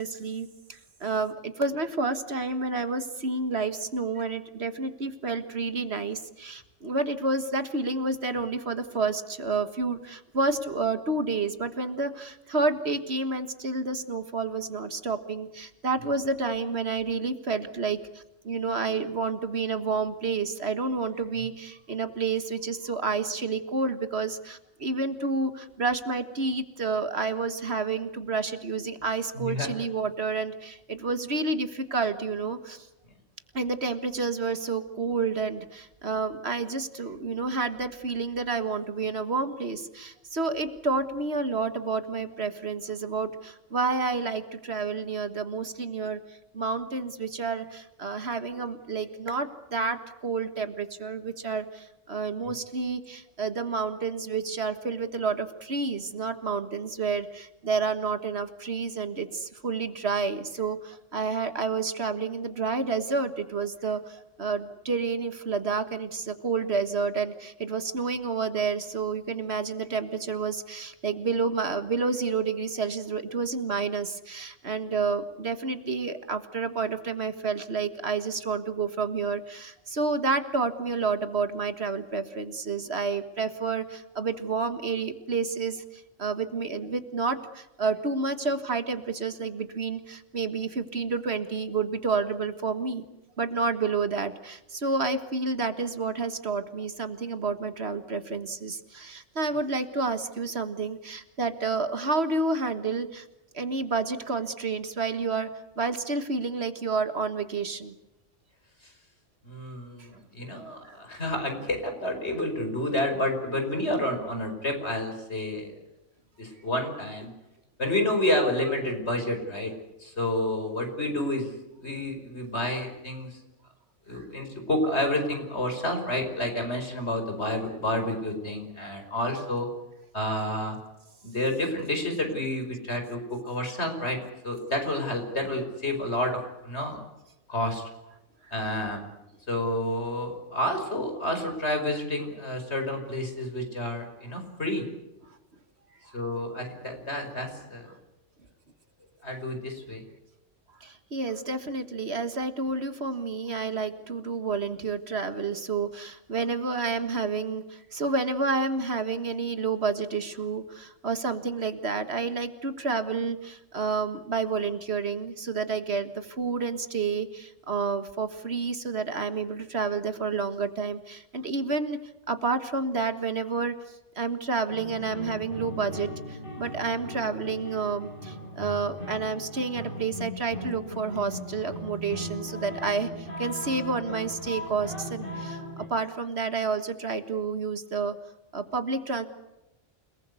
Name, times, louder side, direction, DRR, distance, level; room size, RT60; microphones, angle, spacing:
voice 1, 0.0-32.9 33.5-46.2 46.5-93.0 93.4-103.3 103.5-105.5 105.8-107.9 110.9-111.0 124.1-124.3 150.8-172.0 172.3-173.7 174.2-188.1 188.5-189.3, right 4 dB, 60° right, 10 dB, 1.8 m, -30 dB
voice 2, 29.3-29.7 52.4-52.5 109.4-115.7 116.4-117.3 117.8-119.7 120.0-121.5 121.8-123.4 124.1-129.7 130.1-130.8 131.2-134.2 134.4-137.0 137.5-137.9 138.5-139.0 139.5-144.9 146.1-147.9 149.2-150.0, left 1 dB, 60° left, 5 dB, 5.7 m, -29 dB
Lamentos En El Aula, 174.7-185.9, left 1 dB, 45° left, 6.5 m, -38 dB
29.0 x 19.5 x 8.3 m, 0.95 s
omnidirectional pair, 1.3 m